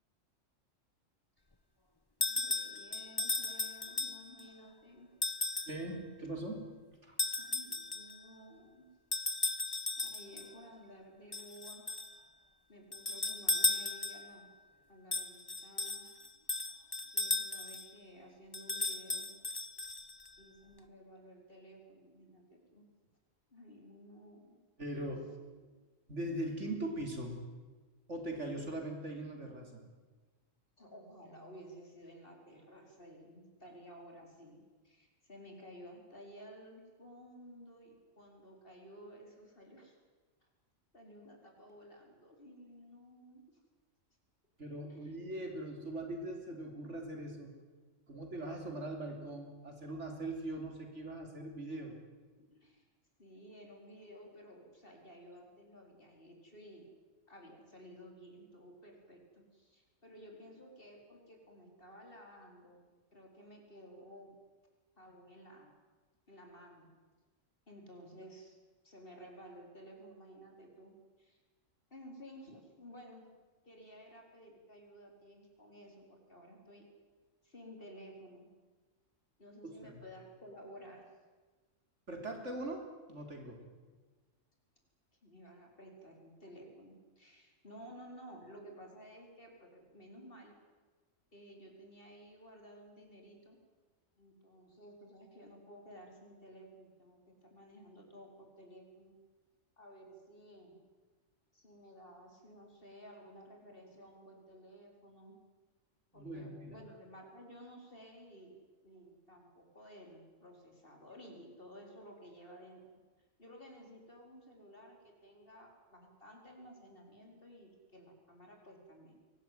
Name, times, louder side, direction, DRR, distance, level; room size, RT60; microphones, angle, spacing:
voice 1, 2.2-5.1 7.4-8.9 10.0-11.8 12.7-14.5 14.9-16.1 17.1-19.3 20.4-22.4 22.7-22.9 23.5-24.6 30.8-34.6 34.8-40.0 40.4-40.5 40.9-43.4 44.9-45.1 48.1-48.7 52.4-52.8 53.2-56.9 57.3-62.8 63.1-64.4 65.0-65.7 66.3-66.9 67.7-68.6 68.8-70.9 71.2-71.4 71.9-73.3 73.6-76.8 77.4-78.5 79.4-81.1 85.2-90.5 91.3-93.6 94.2-99.1 99.8-100.8 101.5-105.4 106.1-108.6 108.8-112.8 113.4-119.1, equal, 45° left, 1 dB, 4.9 m, -54 dB
sound 1, 2.2-4.4 5.2-5.8 7.2-8.2 9.1-10.5 11.3-12.1 12.9-14.4 15.1-17.9 18.5-20.3, left 2 dB, 20° left, 1.2 m, -36 dB
voice 2, 5.7-6.6 7.0-7.2 24.8-25.3 26.1-27.4 28.1-29.8 44.6-47.5 48.1-52.0 79.9-80.0 82.1-83.6 106.1-106.8, right 1 dB, 65° right, 3 dB, 4.1 m, -41 dB
23.5 x 19.0 x 9.4 m, 1.3 s
omnidirectional pair, 1.3 m